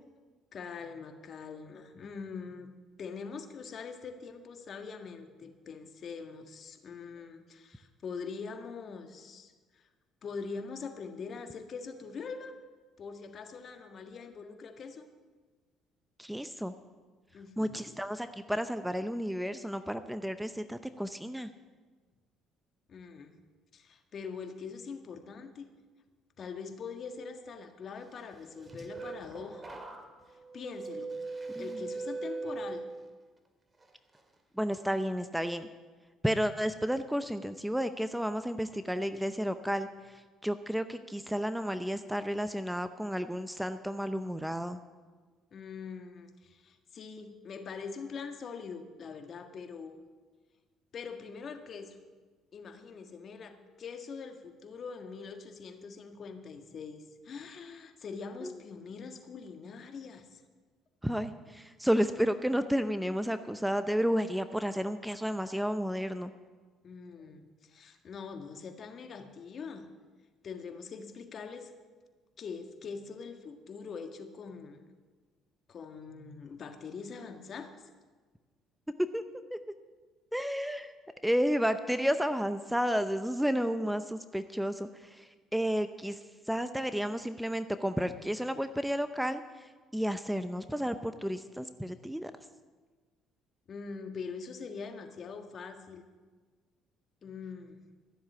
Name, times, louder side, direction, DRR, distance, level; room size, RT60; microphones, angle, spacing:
voice 1, 0.5-2.7 3.0-9.9 10.2-12.6 13.0-15.1 17.3-17.9 22.9-23.4 23.7-25.6 26.4-29.6 30.5-31.2 31.6-32.9 45.5-50.0 50.9-52.0 52.5-60.4 66.8-69.9 70.4-71.7 72.4-74.9 75.7-77.8 93.7-96.1 97.2-97.8, left 5 dB, 50° left, 5 dB, 1.6 m, -43 dB
voice 2, 16.2-16.7 17.6-21.5 31.6-31.8 34.6-35.7 36.2-44.8 58.4-58.5 61.0-66.3 79.1-79.2 79.5-79.6 80.3-80.9 81.2-92.3, equal, 5° right, 10 dB, 0.7 m, -32 dB
sound 1, 28.3-33.4 33.8-34.2, right 3 dB, 25° right, 2.1 m, -40 dB
14.0 x 7.3 x 8.3 m, 1.4 s
hypercardioid pair, 60°, 0 cm